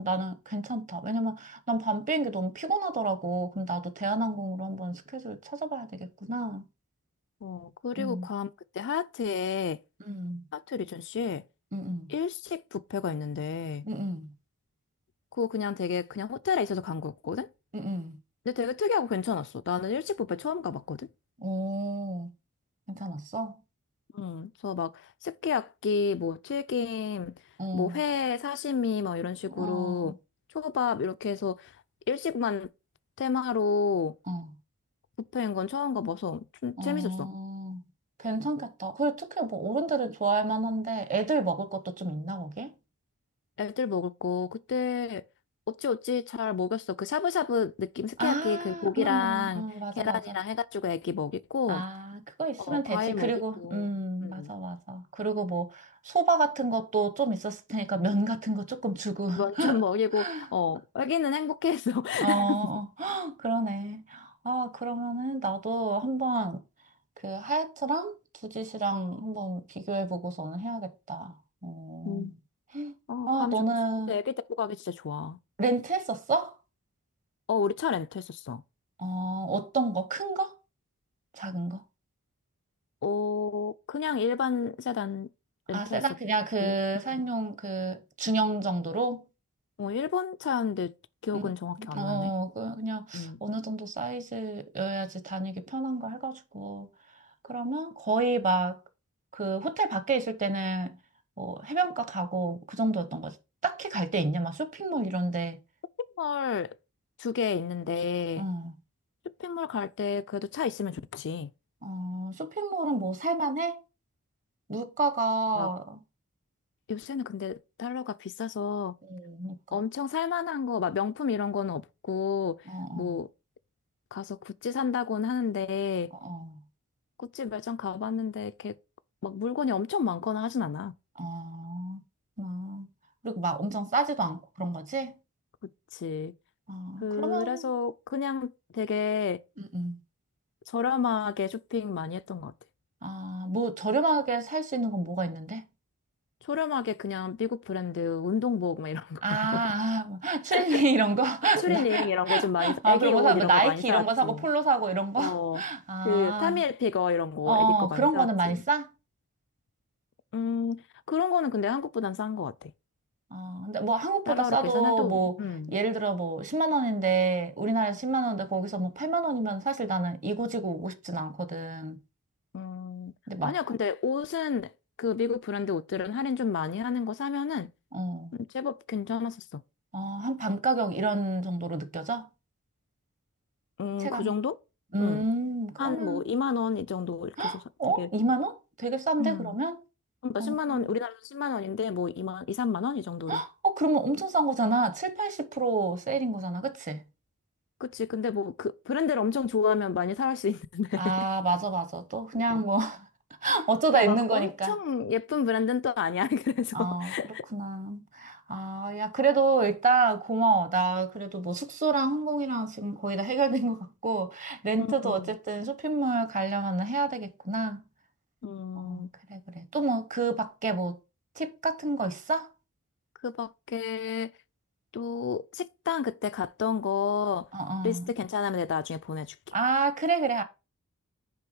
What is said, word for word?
나는 괜찮다. 왜냐면 난 밤 비행기 너무 피곤하더라고. 그럼 나도 대한항공으로 한번 스케줄 찾아봐야 되겠구나. 어, 그리고 음, 괌 그때 하얏트에 음, 하얏트 리전시에 음, 음, 일식 뷔페가 있는데 음, 음, 그거 그냥 되게 그냥 호텔에 있어서 간 거였거든? 음, 음. 근데 되게 특이하고 괜찮았어. 나는 일식 뷔페 처음 가봤거든? 오, 괜찮았어? 음, 그래서 막 스키야키, 뭐 튀김, 뭐 어, 회, 사시미 막 이런 어, 식으로 초밥 이렇게 해서 일식만 테마로 어, 뷔페인 건 처음 가봐서 좀 재밌었어. 어. 괜찮겠다. 그리고 특히 뭐 어른들은 좋아할 만한데 애들 먹을 것도 좀 있나, 거기? 애들 먹을 거 그때 어찌어찌 잘 먹였어. 그 샤브샤브 느낌 스키야키 그 아, 응, 응, 고기랑 응, 맞아, 계란이랑 맞아. 해가지고 애기 먹이고 아, 그거 있으면 어 되지. 과일 그리고, 먹이고 음, 음 맞아, 맞아. 그리고 뭐, 소바 같은 것도 좀 있었을 테니까 면 같은 거 조금 주고. 면 좀 먹이고 어 애기는 행복해했어. 어, 그러네. 아, 그러면은 나도 한번 그 하얏트랑 두짓이랑 한번 비교해보고서는 해야겠다. 어, 음. 어, 아, 감 좋지. 근데 너는 애기 데리고 가기 진짜 좋아. 렌트했었어? 어, 우리 차 렌트했었어. 어, 어떤 거? 큰 거? 작은 거? 어, 그냥 일반 세단 아, 세단 렌트했었고. 그냥 그 사인용 그 중형 정도로? 어, 일본 차인데 기억은 음, 정확히 안 나네. 어, 그- 그냥 음. 어느 정도 사이즈여야지 다니기 편한 거 해가지고. 그러면 거의 막 그 호텔 밖에 있을 때는 뭐 해변가 가고 그 정도였던 거지. 딱히 갈 데 있냐? 막 쇼핑몰 이런데. 쇼핑몰 두 개 있는데, 어, 쇼핑몰 갈 때 그래도 차 있으면 좋지. 어, 쇼핑몰은 뭐 살만해? 막, 물가가, 요새는 근데 달러가 비싸서 음, 그러니까. 엄청 살만한 거, 막 명품 이런 거는 없고, 어, 어, 뭐, 가서 구찌 산다고는 어, 하는데, 어. 구찌 매장 가봤는데, 이렇게 막 물건이 엄청 많거나 하진 않아. 어, 어. 그리고 막 엄청 싸지도 않고 그런 거지? 그치. 어, 그러면, 그래서 그냥 되게 음, 음. 저렴하게 쇼핑 많이 했던 것 같아. 아, 뭐 저렴하게 살 수 있는 건 뭐가 있는데? 저렴하게 그냥 미국 브랜드 운동복 막 이런 거. 아, 추리닝 이런 거? 추리닝 이런 거 좀 많이, 사- 아, 애기 그런 거 옷 사고, 이런 거 많이 나이키 이런 거 사고, 사왔지. 폴로 사고 이런 거? 어, 그 아, 타미엘피거 이런 어, 거 애기 거 어, 많이 그런 거는 많이 사왔지. 싸? 음, 그런 거는 근데 한국보단 싼 것 같아. 어, 근데 뭐 한국보다 달러로 싸도 계산해도, 뭐, 음, 예를 들어 뭐 십만 원인데, 우리나라에서 십만 원인데 거기서 뭐 팔만 원이면 사실 나는 이고지고 오고 싶진 않거든. 음, 근데 아니야. 막, 근데 옷은 그 미국 브랜드 옷들은 할인 좀 많이 하는 거 사면은 어, 음, 제법 괜찮았었어. 어, 한 반 가격 이런 정도로 느껴져? 음, 그 체감? 정도? 응. 음, 한 뭐 그러면, 이만 원 이 정도 이렇게 해서 사- 어? 되게, 이만 원? 되게 싼데, 음. 그러면? 그러니까 어, 십만 원, 우리나라에서 십만 원인데 뭐 이만, 이, 삼만 원 이 정도로. 어, 그러면 엄청 싼 거잖아. 칠, 팔십 퍼센트 세일인 거잖아. 그치? 그치. 근데 뭐 그 브랜드를 엄청 좋아하면 많이 살 수 있는데. 아, 맞아, 맞아. 또 그냥 뭐, 어쩌다 근데 있는 막 거니까. 엄청 예쁜 브랜드는 또 아니야. 그래서. 아, 그렇구나. 아, 야, 그래도 일단 고마워. 나 그래도 뭐 숙소랑 항공이랑 지금 거의 다 해결된 것 같고, 렌트도 음, 어쨌든 쇼핑몰 가려면 해야 되겠구나. 어, 음, 그래, 그래. 또 뭐, 그 밖에 뭐, 팁 같은 거 있어? 그 밖에 또 식당 그때 갔던 거 어, 어. 리스트 괜찮으면 내가 나중에 보내줄게. 아, 그래, 그래.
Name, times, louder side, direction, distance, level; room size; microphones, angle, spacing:
voice 1, 0.0-6.6 8.0-8.3 10.1-10.4 11.7-12.1 13.8-14.3 17.7-18.2 21.4-22.3 22.9-23.6 27.6-28.0 29.6-30.1 34.3-34.5 36.8-37.8 38.2-42.7 48.2-50.4 51.7-59.8 60.1-60.4 62.2-66.6 67.2-68.2 68.4-71.4 71.6-72.3 72.7-72.9 73.3-74.2 75.6-76.5 79.0-80.5 81.4-81.8 85.7-89.2 91.3-91.4 91.8-96.9 97.5-98.8 99.3-101.0 101.4-103.3 103.6-105.6 108.4-108.7 111.8-113.8 114.7-116.0 119.1-119.6 122.7-123.2 126.2-126.6 131.2-132.0 132.4-132.9 133.2-135.1 136.7-137.7 139.6-140.0 143.0-145.6 149.2-156.6 157.5-158.9 163.3-165.4 165.7-172.0 173.3-173.5 177.9-178.3 179.9-182.3 184.0-184.3 184.9-186.2 187.4-189.8 190.4-190.9 193.3-197.0 201.0-203.1 203.4-204.7 206.7-217.8 218.8-221.0 221.4-222.5 227.5-228.0 229.5-230.4, right 3 dB, 35° right, 0.9 m, -29 dB
voice 2, 7.4-8.5 8.8-9.8 10.5-11.4 12.1-13.8 15.4-17.5 18.5-21.1 24.1-27.3 27.7-30.1 30.5-31.7 32.1-32.7 33.2-34.1 35.3-37.3 43.6-45.2 45.7-49.6 50.0-51.8 52.6-53.3 53.6-54.5 59.4-62.6 72.0-72.3 73.1-73.6 74.1-75.4 77.5-78.6 83.0-85.3 85.7-86.0 86.6-86.8 89.8-90.9 91.2-92.3 93.1-93.4 106.2-106.7 107.2-108.4 109.4-111.5 115.6-115.7 116.9-118.9 119.7-122.6 122.9-123.3 124.1-126.1 127.2-128.8 129.2-130.9 135.9-136.3 137.0-139.4 140.7-142.5 146.4-149.6 150.5-150.8 151.6-154.5 155.2-155.6 156.0-158.6 160.3-160.8 161.1-162.7 164.3-165.7 172.5-173.1 173.4-174.7 175.0-177.7 178.5-179.6 183.8-184.5 185.0-185.2 185.8-187.5 188.0-188.1 189.2-189.6 190.2-193.4 197.8-201.1 202.5-202.6 203.9-207.5 214.8-215.4 218.4-219.1 223.2-224.3 224.9-227.5 227.8-229.5, left 7 dB, 55° left, 0.4 m, -30 dB
9.3 x 3.4 x 4.9 m
head